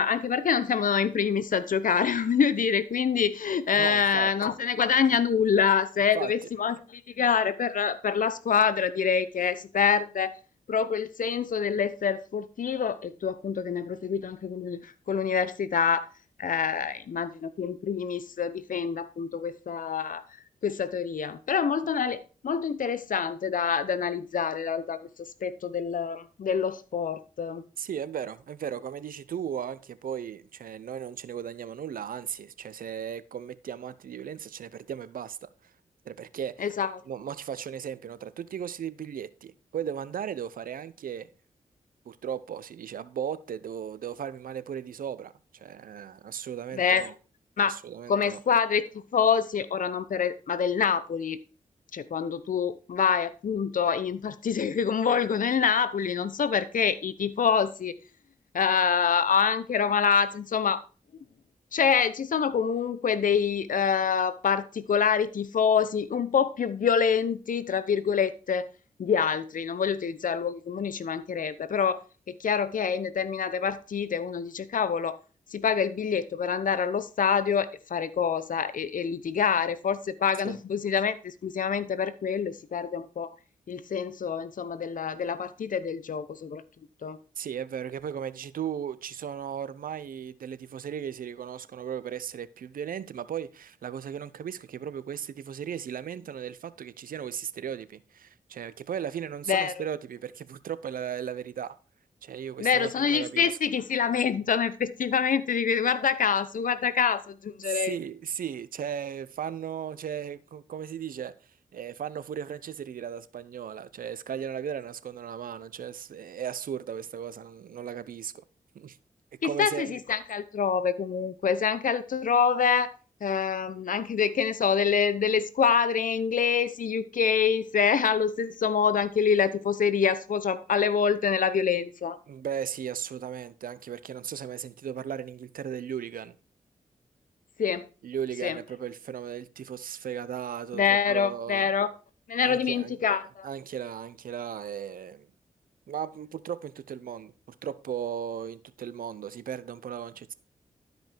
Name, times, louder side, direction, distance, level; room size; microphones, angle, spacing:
voice 1, 0.0-10.4 10.7-16.0 16.4-20.2 20.6-25.0 25.4-27.6 36.6-36.9 46.7-47.1 47.6-47.7 48.1-51.4 51.9-57.9 58.5-60.8 61.7-68.7 69.0-72.0 72.3-75.2 75.5-83.4 83.7-86.6 87.0-87.2 99.5-99.7 102.6-108.0 119.4-122.9 123.2-132.2 137.6-137.9 138.4-138.6 140.7-141.9 142.3-143.5, left 7 dB, 70° left, 0.8 m, -26 dB
voice 2, 3.8-4.5 6.1-6.3 27.8-35.5 36.0-36.7 37.1-41.3 42.1-47.1 47.6-48.4 80.4-80.6 87.4-101.8 102.2-103.5 107.6-111.3 111.7-118.4 118.7-119.0 119.4-120.0 132.3-136.4 138.0-141.7 142.4-143.0 143.4-145.3 145.9-150.3, right 8 dB, 80° right, 0.7 m, -36 dB
12.0 x 5.2 x 4.5 m
cardioid pair, 50°, 14 cm